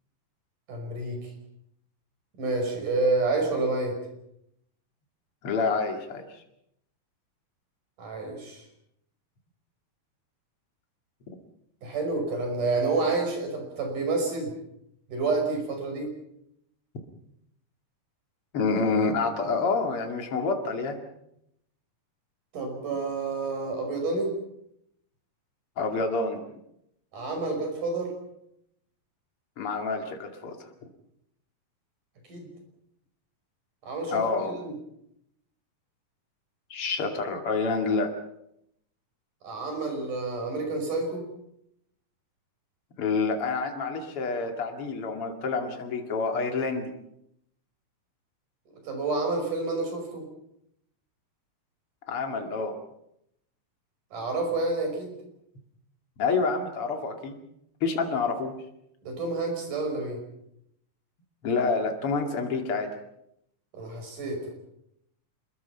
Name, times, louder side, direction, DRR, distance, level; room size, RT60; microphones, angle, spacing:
voice 1, 0.7-1.3 2.4-4.0 8.0-8.7 11.8-14.5 15.1-16.1 22.5-24.3 27.1-28.1 32.3-32.5 33.8-34.7 39.4-41.2 48.9-50.3 54.1-55.2 59.0-60.2 63.7-64.5, right 3 dB, 70° right, 4 dB, 7.0 m, -29 dB
voice 2, 5.4-6.2 18.5-21.0 25.8-26.4 29.6-30.6 34.1-34.5 36.7-38.1 43.0-46.9 52.1-52.7 56.2-57.4 57.8-58.5 61.4-62.9, left 4 dB, 45° left, 4 dB, 3.1 m, -28 dB
27.5 x 21.5 x 5.8 m, 0.79 s
omnidirectional pair, 3.9 m